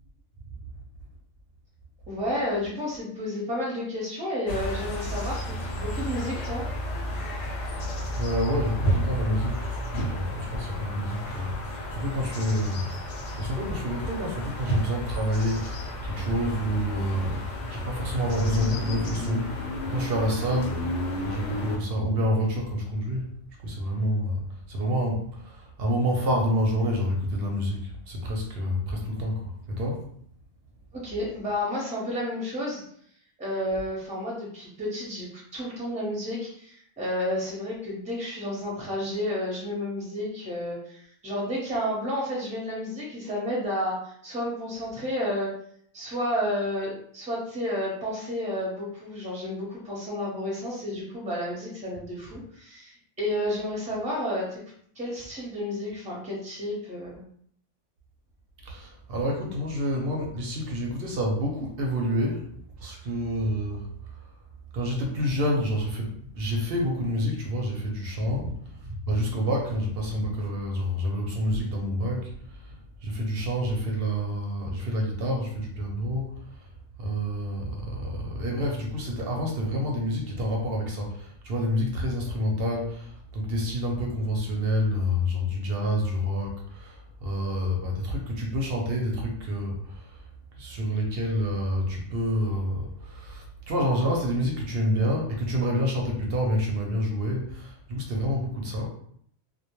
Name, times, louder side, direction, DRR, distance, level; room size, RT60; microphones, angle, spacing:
voice 1, 2.1-6.7 30.9-32.8 33.4-45.5 45.9-54.6 54.9-57.2 68.2-68.5, left 1 dB, 10° right, -4 dB, 0.6 m, -31 dB
sound 1, 4.5-21.8, equal, 70° left, 0.9 m, -32 dB
voice 2, 8.2-11.6 11.9-20.9 21.2-23.3 23.6-24.4 24.7-29.4 29.7-30.1 58.7-62.4 62.8-63.8 64.7-68.5 68.8-72.3 73.0-76.4 77.0-90.1 90.6-98.9, equal, 60° right, 1 dB, 0.7 m, -28 dB
2.2 x 2.1 x 2.9 m, 0.64 s
omnidirectional pair, 1.3 m